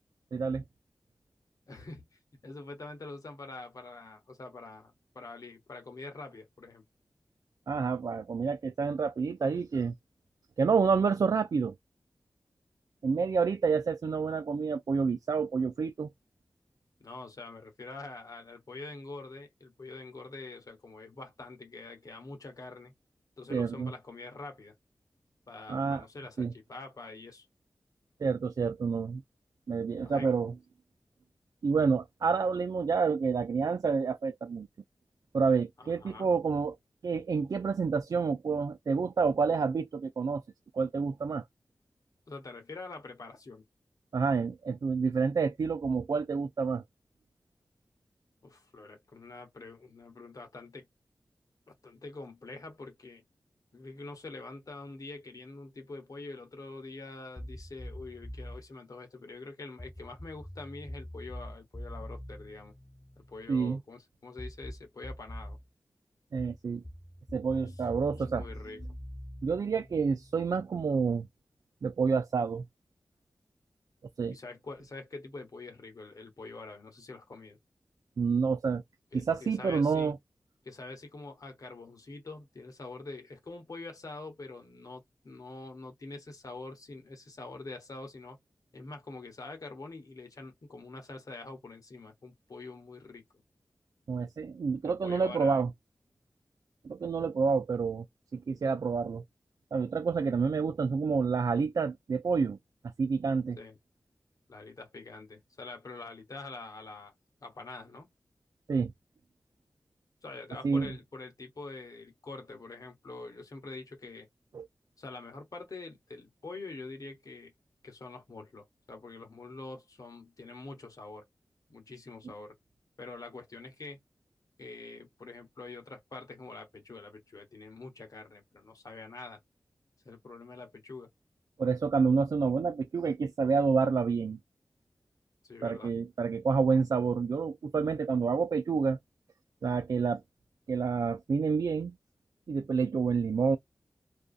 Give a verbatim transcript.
Y dale. Supuestamente lo usan para, para, o sea, para, para, li- para comidas rápidas, por ejemplo. Ajá, para comida que están rapidita ahí, que, que no, un almuerzo rápido. En media horita ya se hace una buena comida, pollo guisado, pollo frito. No, o sea, me refiero a- a- al pollo de engorde. El pollo de engorde, o sea, como es bastante, que que da mucha carne, entonces lo usan Cierto. para las comidas rápidas. Para, Ah, no sé, la sí, salchipapa y eso. cierto, cierto, no. Me- o sea, Ay, pero, y bueno, ahora hablemos ya de que la crianza afecta mucho. Pero a ver, ¿qué ajá. tipo, como, qué- en qué presentación o cu- te gusta o cuáles has visto que conoces? ¿Cuál te gusta más? O sea, te refieres a la preparación. Ajá, en, en tus diferentes estilos, como cuál te gusta más. Uf, la verdad es que una, pre- una pregunta bastante, bastante compleja porque vi que uno se levanta un día queriendo un tipo de pollo y el otro día dice, uy, hoy, que hoy se me antoja esto. Pero yo creo que el, el que más me gusta a mí es el pollo, a- el pollo a la broster, digamos. El pollo, Sí, ¿cómo se, cómo se dice ese? Pollo apanado. eh, sí, ese pollo es sabroso, o Es sea, muy rico. yo diría que soy más como de pollo asado, o sea, ¿Y sabes, cuál- sabes qué tipo de pollo es rico? El, el pollo árabe. No sé si lo has comido. no, o sea, que, quizás que sí, pero sabe así, no, que sabe así como a carboncito, tiene el sabor de, es como un pollo asado, pero no, no, no tiene ese sabor, sin, ese sabor de asado, sino es más como que sabe a carbón y, y le echan como una salsa de ajo por encima. Es un pollo muy rico, no ese, el creo que no lo he pollo árabe. probado, creo que no lo he probado, pero sí quisiera probarlo. Hay otra cosa que también me gustan son como las alitas de pollo, así picantes. Sí, las alitas picantes. O sea, la- pero las alitas a la, a la apanadas, ¿no? Sí, O sea, ya te vas por así, el, por el tipo de el corte, por ejemplo. Yo siempre he dicho que, o sea, la mejor parte del, del pollo yo diría que, que son los muslos. O sea, porque los muslos son, tienen mucho sabor, muchísimo sabor. Pero la cuestión es que, eh, por ejemplo, hay otras partes como la pechuga. La pechuga tiene mucha carne, pero no sabe a nada. Ese es el problema de la pechuga. por eso cuando uno hace una buena pechuga hay que saber adobarla bien, Sí, para ¿verdad? que, para que coja buen sabor. Yo usualmente cuando hago pechuga, la que la, que la pinen bien y después le echo buen limón,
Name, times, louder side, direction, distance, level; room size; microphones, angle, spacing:
voice 1, 0.3-0.6 7.7-9.9 10.6-11.7 13.0-16.1 23.5-23.9 25.7-26.0 26.4-26.5 28.2-29.2 29.7-30.5 31.6-34.7 35.3-36.7 37.0-40.4 40.7-41.4 44.1-46.8 63.5-63.8 66.3-66.8 67.3-68.5 69.4-71.3 71.8-72.6 74.2-74.3 78.2-78.8 79.1-80.2 94.1-95.7 96.8-98.1 98.3-99.2 99.7-102.6 103.0-103.6 108.7-108.9 110.6-110.9 114.5-114.7 131.6-134.4 135.6-139.0 139.6-140.2 140.7-141.9 142.5-143.6, right 5 dB, 65° right, 0.3 m, -28 dB
voice 2, 1.7-6.8 17.0-22.9 23.4-24.7 25.5-27.5 30.0-30.3 35.8-36.3 42.3-43.6 48.4-50.9 51.7-53.2 53.7-62.7 63.2-65.6 67.6-67.9 68.2-68.8 74.3-77.6 79.1-80.1 80.6-88.4 88.7-93.2 94.8-95.6 103.6-103.8 104.5-107.1 107.4-108.1 110.2-114.3 115.0-117.5 117.8-121.3 121.7-122.5 123.0-124.0 124.6-129.4 130.0-131.1 135.4-135.9, left 3 dB, 60° left, 1.0 m, -45 dB
sound 1, 57.4-58.6 59.8-63.5 64.4-65.6 66.4-70.3, equal, 10° left, 0.6 m, -44 dB
2.6 x 2.3 x 2.3 m
wide cardioid pair, 55°, 7 cm